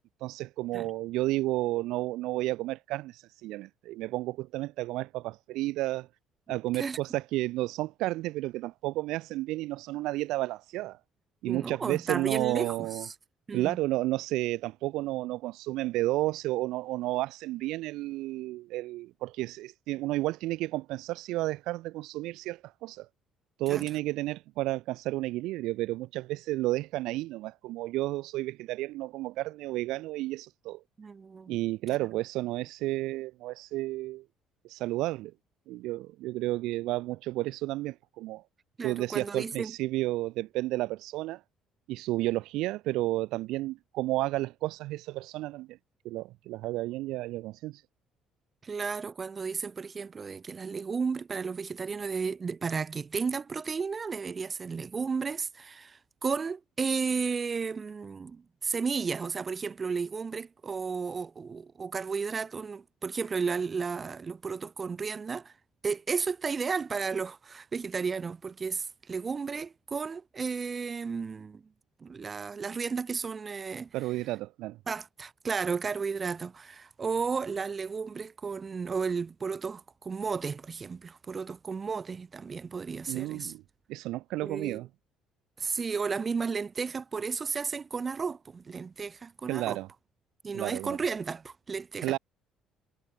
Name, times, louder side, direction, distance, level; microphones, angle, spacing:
voice 1, 0.2-6.1 6.5-11.0 11.4-13.1 13.5-23.1 23.6-30.8 31.5-34.2 34.6-35.3 35.7-38.4 38.8-41.4 41.9-45.8 46.0-47.8 73.9-74.8 83.1-83.6 83.9-84.9 89.5-89.9 90.5-91.0 92.0-92.2, right 18 dB, 80° right, 5.7 m, -32 dB
voice 2, 11.5-12.8 13.0-13.1 13.5-13.8 23.7-23.8 31.0-31.6 38.8-39.7 48.6-65.5 65.8-71.6 72.0-73.9 74.9-83.5 84.4-84.8 85.6-89.8 90.4-92.2, right 5 dB, 25° right, 5.2 m, -33 dB
cardioid pair, 160°, 0 cm